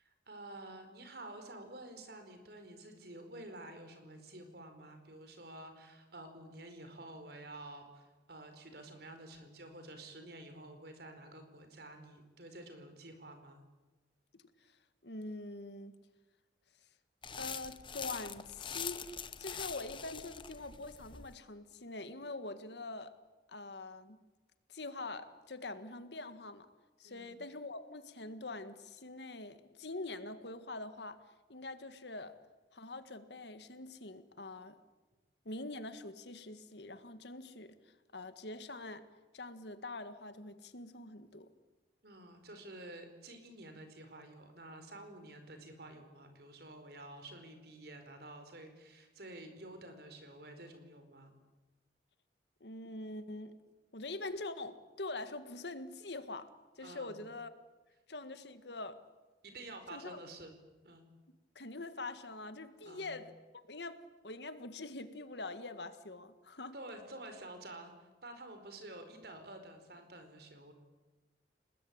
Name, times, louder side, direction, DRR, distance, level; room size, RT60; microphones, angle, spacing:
voice 1, 0.0-13.6 27.0-27.4 42.0-51.3 56.8-57.1 59.4-60.6 60.8-61.0 62.8-63.1 66.7-70.7, right 1 dB, 60° right, 7 dB, 4.7 m, -50 dB
voice 2, 15.0-16.0 17.4-19.0 19.4-23.1 23.5-24.2 24.7-26.7 27.0-31.2 31.5-32.4 32.7-34.8 35.5-37.8 38.1-39.1 39.3-41.5 52.6-53.6 53.9-56.5 56.8-57.5 58.1-59.0 59.9-60.2 61.6-66.8, left 2 dB, 70° left, 10 dB, 1.8 m, -44 dB
sound 1, 17.2-21.3, left 7 dB, 30° left, 0.9 m, -44 dB
30.0 x 20.0 x 8.9 m, 1.2 s
head